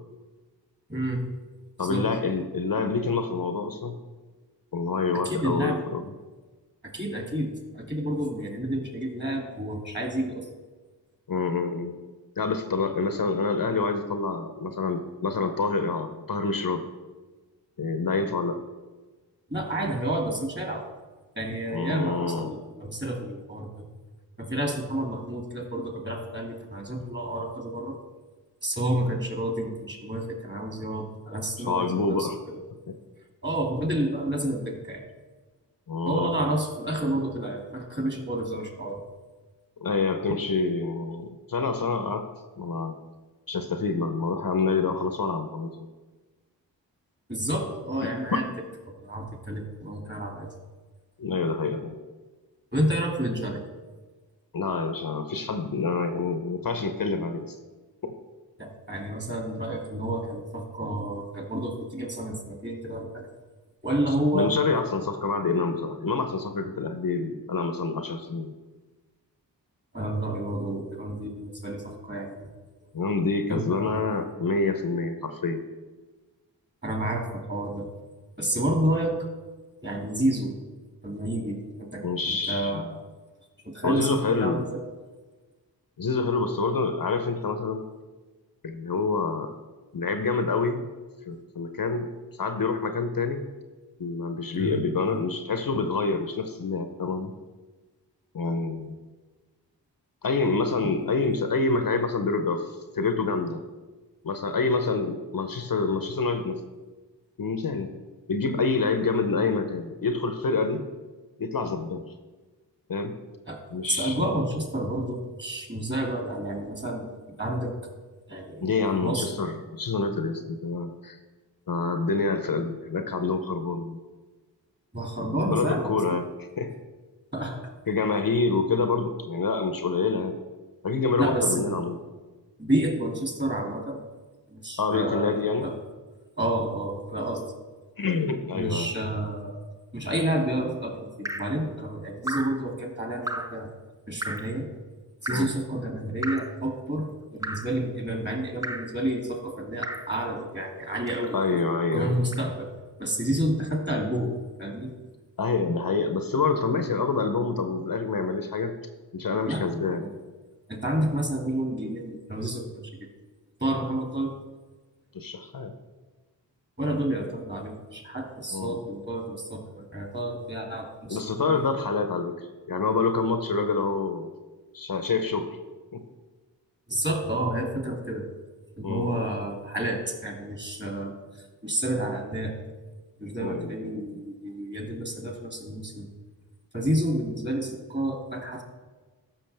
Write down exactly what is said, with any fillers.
امم طب اللاعب اللاعب ليه كلمه في الموضوع اصلا؟ ان هو يوافق اكيد اللاعب اكيد اكيد اكيد برضه يعني النادي مش هيجيب لاعب هو مش عايز يجي اصلا. امم لا بس طب مثلا انا الاهلي وعايز يطلع مثلا مثلا طاهر يعني طاهر مش راضي، ده ينفع ولا لا؟ لا عادي هيقعد بس مش هيلعب. يعني ياما حصل امثله في الحوار ده. كان في ناس محمد محمود كده برضه كان بيلعب في الاهلي كان عايزين يطلعوا عرض كذا مره بس هو ما كانش راضي ما كانش موافق كان عاوز يقعد على اساس مش إنه عايز عاجبه بقى. يخلص وكده. اه ففضل بقى لازم الدكه يعني. هو وضع امم نفسه في الاخر برضه طلع يعني ما تخليش خالص ده مش حوار. هي بتمشي سنه سنه قعدت ما مش هستفيد لما اروح اعمل نادي ده خلاص والعب خلاص. بالظبط اه يعني قاعد تكتب قعدت تتكلم ممكن العب عادي. ايوه ده حقيقة. طب انت ايه رايك في بن شرقي؟ لا مش مفيش حد لا، يعني ما ينفعش نتكلم عليه اصلا. لا يعني مثلا رايك ان هو كان صفقه كانت برضه بتيجي مثلا من سنتين كده ولا حاجه ولا بن هو شرقي احسن صفقه بعد امام بصراحه، امام احسن صفقه في الاهلي انا مثلا عشر سنين. انا رايي برضه كمان دي بالنسبه لي صفقه يعني. امام دي كسبانه مية في المية حرفيا. انا معاك في الحوار ده بس برضه رايك يعني زيزو لما يجي انت انت مش مش هو متخيل زيزو الصفقه دي عامله حلو، ازاي؟ زيزو حلو بس برضه عارف انت مثلا اللي هو لعيب جامد قوي في في مكان ساعات بيروح مكان تاني ما مش بي- امم بيبقى مش تحسه بيتغير مش نفس اللاعب تمام يعني. اي مثلا اي مس- اي لعيب مثلا بيبقى في فرقته جامده مثلا اي مثلا مانشستر مانشستر يونايتد مثلا مثال بتجيب اي لعيب جامد من اي مكان يدخل الفرقه دي يطلع زبال فاهم لا بس مش. اجواء مانشستر برضه مش مش زي بقى يعني مثلا انت عندك يعني ليه يا عم مانشستر مصر. مانشستر يونايتد يا اسطى تمام الدنيا في- هناك عندهم خربانه ما خربانه بلد فعلا الكوره بس يعني. كجماهير وكده برضه يعني لا مش قليله يعني اكيد جماهيرهم لا اكتر بس مننا عموما. بيئة مانشستر عامة اه مش بيئه النادي يعني. لا اه اه لا قصدي مش ايوه مش أي لاعب بيعرف يتأقلم فيه وبعدين كان- يعني زيزو برضه لو اتكلمت عليها من ناحية مش فنية زيزو صفقة جماهيرية أكبر بالنسبة لي من إمام مع إن إمام بالنسبة لي صفقة فنية أعلى يعني عالية أوي ايوه هو ايوه المستقبل بس زيزو أنت خدت قلبه فاهمني؟ ايوه ده حقيقة بس برضه طب ماشي اخد البوم طب في الاخر ما يعمليش حاجة مش انا مش لا كسبان. أنت عندك مثلا مليون جنيه لو زيزو ما كانش كده طاهر محمد طاهر مش شحات. ولا دول يعتمد عليهم مش حتى الصوت مم. وطاقة الصوت يعني طاقة بيلعب بس نص طارق ده الملعب. بحالات على فكرة يعني هو بقاله كام ماتش الراجل اهو شا- شايف شغل. بالظبط اه هي الفكرة في كده إن هو مم. حالات يعني مش مش ثابت على أداء مش دايما ايوه تلاقيه يقدم بس أداء في نفس الموسم فزيزو بالنسبة لي صفقة ناجحة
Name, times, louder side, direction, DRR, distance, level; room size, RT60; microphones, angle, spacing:
voice 1, 0.9-1.2 1.8-2.1 5.1-5.8 6.8-10.5 19.5-20.8 21.4-23.8 24.4-28.0 28.6-32.6 33.4-35.0 36.1-39.0 47.3-48.5 48.9-50.5 52.7-53.6 58.6-63.2 63.8-64.5 69.9-72.5 73.5-74.0 76.8-77.9 78.4-79.3 79.8-80.6 81.0-83.0 83.6-84.8 94.5-94.8 113.5-113.6 113.9-117.1 117.4-117.9 118.3-118.7 119.0-119.3 124.9-126.2 127.3-127.7 131.2-131.7 132.6-134.0 134.5-135.7 136.4-137.5 138.5-139.6 139.9-143.7 144.1-144.7 145.2-151.4 151.9-152.7 153.0-154.9 159.5-160.1 160.7-163.1 163.6-164.4 166.8-171.6 176.9-178.3 178.8-182.6 183.2-186.1 186.7-188.6, right 1 dB, 25° right, 1 dB, 2.5 m, -30 dB
voice 2, 1.8-4.0 4.7-6.0 11.3-12.0 12.4-16.8 17.8-18.6 21.7-22.5 31.7-32.4 35.9-36.4 39.8-42.3 42.6-43.0 43.5-45.9 48.3-48.4 51.2-51.9 54.5-57.6 58.0-58.1 64.1-68.5 72.9-75.6 82.0-82.8 83.8-84.6 86.0-87.9 88.6-89.5 89.9-90.9 91.2-93.4 94.0-97.3 98.3-99.0 100.2-103.6 104.2-106.6 107.4-107.9 108.3-110.8 111.4-112.0 112.9-113.1 113.7-114.4 118.6-121.2 121.7-124.0 125.3-126.7 127.9-130.4 130.8-132.0 134.8-135.7 138.0-138.9 145.3-145.5 151.3-152.1 155.4-158.7 159.1-160.0 165.1-165.7 168.5-168.8 171.1-174.3 174.7-175.6 175.9-176.0 178.8-179.1 183.4-183.7, left 4 dB, 50° left, 8 dB, 0.8 m, -27 dB
Drip, 141.2-141.6 142.2-142.6 143.3-143.6 144.2-144.5 145.3-145.6 146.2-146.6 147.4-147.8 148.6-149.0 149.8-150.1 151.1-151.4 152.3-152.5, right 1 dB, 10° right, 0.6 m, -34 dB
13.5 x 6.0 x 3.4 m, 1.3 s
cardioid pair, 45°, 43 cm